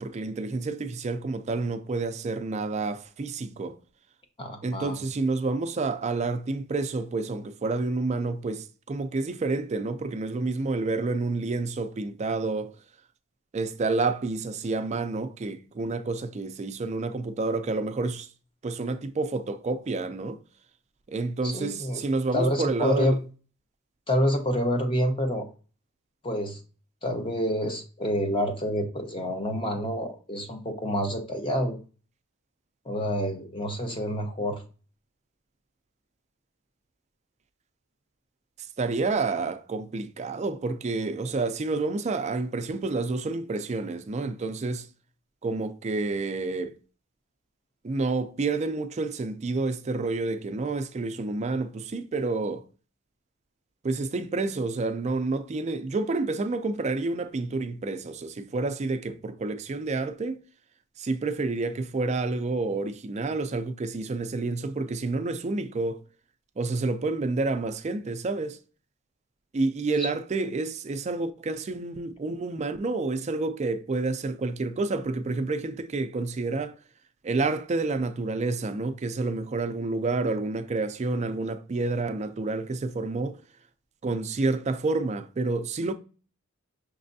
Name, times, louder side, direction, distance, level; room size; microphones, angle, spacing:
voice 1, 0.0-3.8 4.6-12.7 13.5-18.3 18.6-20.4 21.1-23.2 38.8-44.9 45.4-46.7 47.8-52.6 53.8-60.4 61.0-66.0 66.6-68.6 69.5-76.7 77.2-83.4 84.0-85.9, right 3 dB, 30° right, 0.4 m, -29 dB
voice 2, 4.4-5.0 21.4-22.0 22.3-23.2 24.1-25.5 26.2-26.6 27.0-31.8 32.8-34.6 70.0-70.1, equal, 25° left, 0.8 m, -28 dB
6.0 x 3.2 x 2.6 m
head